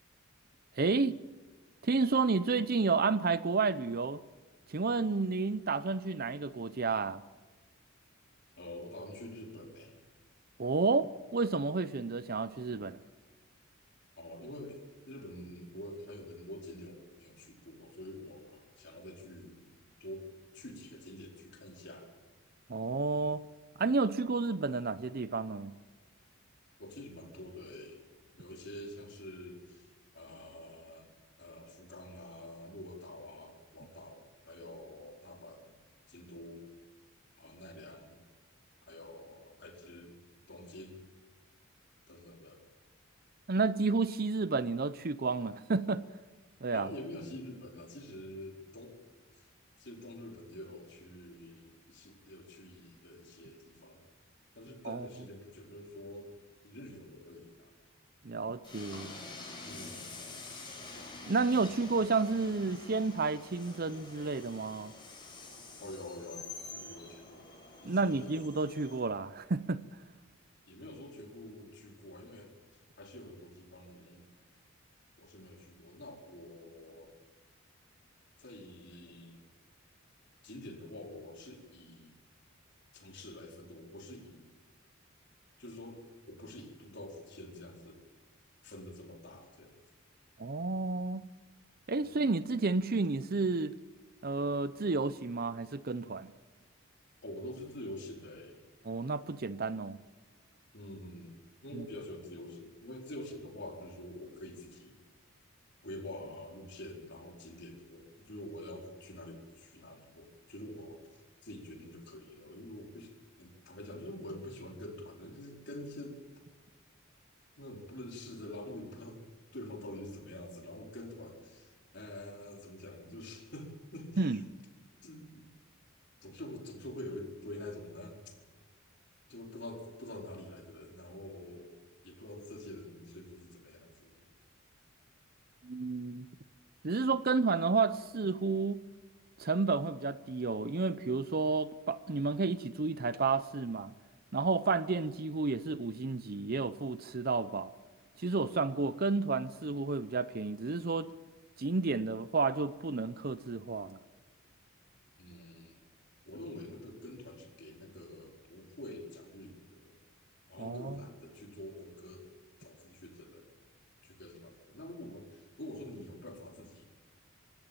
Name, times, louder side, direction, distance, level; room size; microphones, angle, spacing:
voice 1, 0.8-1.2 1.8-4.2 4.7-7.2 10.6-13.0 22.7-23.4 23.8-25.7 43.5-46.0 46.6-46.9 54.8-55.1 58.2-59.2 61.3-64.9 67.8-69.8 90.4-91.2 91.9-93.7 94.2-96.3 98.8-100.0 101.7-101.9 124.2-124.4 135.6-136.3 136.8-138.8 139.4-143.9 144.3-147.7 148.2-151.1 151.6-154.0 160.6-161.0, right 4 dB, 45° right, 0.7 m, -31 dB
voice 2, 8.6-10.0 14.2-19.7 20.0-20.3 20.5-22.1 26.8-28.0 28.4-31.1 31.4-35.7 36.1-36.7 37.4-38.2 38.9-40.2 40.5-41.0 42.1-42.6 46.7-49.0 49.3-49.5 49.8-54.0 54.5-56.3 56.6-57.7 59.6-60.4 65.8-67.5 67.8-68.3 70.7-72.5 73.0-74.3 75.2-77.2 78.4-79.4 80.4-82.1 82.9-84.5 85.6-88.0 88.6-89.8 92.0-92.1 97.2-98.6 100.7-101.4 101.6-105.0 105.8-116.2 117.6-119.2 119.5-124.4 125.0-125.5 126.2-128.2 129.3-131.7 132.0-134.2 155.2-155.8 156.2-160.0 160.5-162.3 162.6-163.5 164.0-166.8, left 1 dB, 55° left, 4.6 m, -47 dB
Train, 58.6-69.0, left 3 dB, 25° left, 6.1 m, -48 dB
25.0 x 13.0 x 9.0 m
head